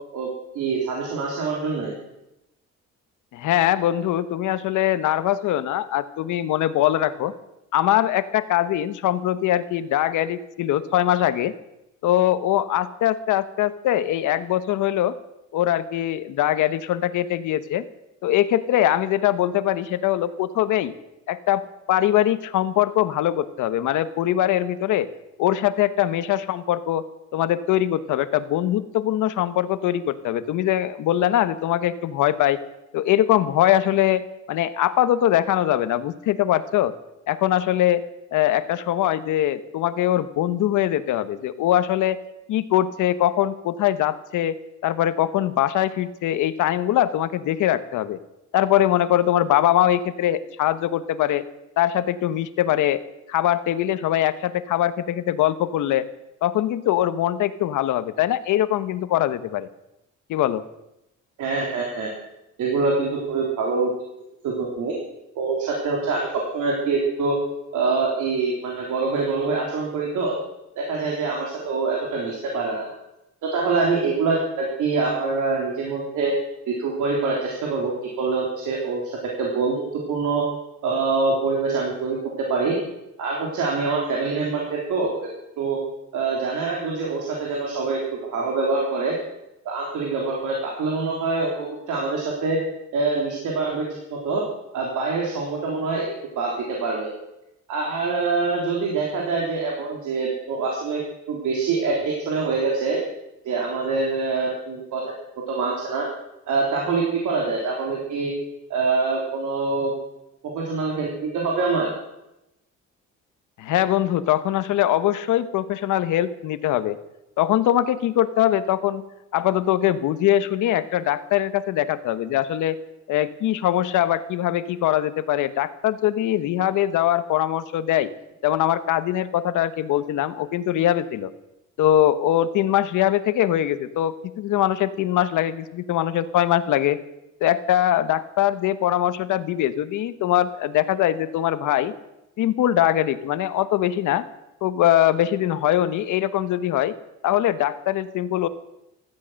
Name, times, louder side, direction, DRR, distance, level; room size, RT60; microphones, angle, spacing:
voice 1, 0.5-1.9 61.4-62.1 62.6-63.9 64.4-64.9 65.4-67.4 67.7-70.4 70.8-72.9 73.4-76.3 76.7-77.9 78.2-80.5 80.8-82.8 83.2-85.3 85.6-85.8 86.1-89.1 89.7-92.6 92.9-93.8 94.1-94.4 94.7-97.1 97.7-101.0 101.3-103.0 103.4-105.0 105.5-106.1 106.5-108.3 108.7-109.9 110.5-111.9, right 4 dB, 80° right, -2 dB, 3.8 m, -25 dB
voice 2, 3.3-7.3 7.7-11.5 12.0-15.1 15.5-17.8 18.2-20.9 21.3-25.1 25.4-27.0 27.3-32.6 32.9-36.9 37.3-38.0 38.3-42.2 42.5-44.6 44.8-48.2 48.5-51.5 51.8-53.0 53.3-56.1 56.4-59.7 60.3-60.6 113.6-117.0 117.4-119.0 119.3-122.8 123.1-128.1 128.4-131.3 131.8-137.0 137.4-141.9 142.4-144.3 144.6-146.9 147.2-148.5, left 12 dB, 85° left, 13 dB, 1.0 m, -22 dB
16.5 x 13.0 x 6.4 m, 0.89 s
cardioid pair, 90°, 30 cm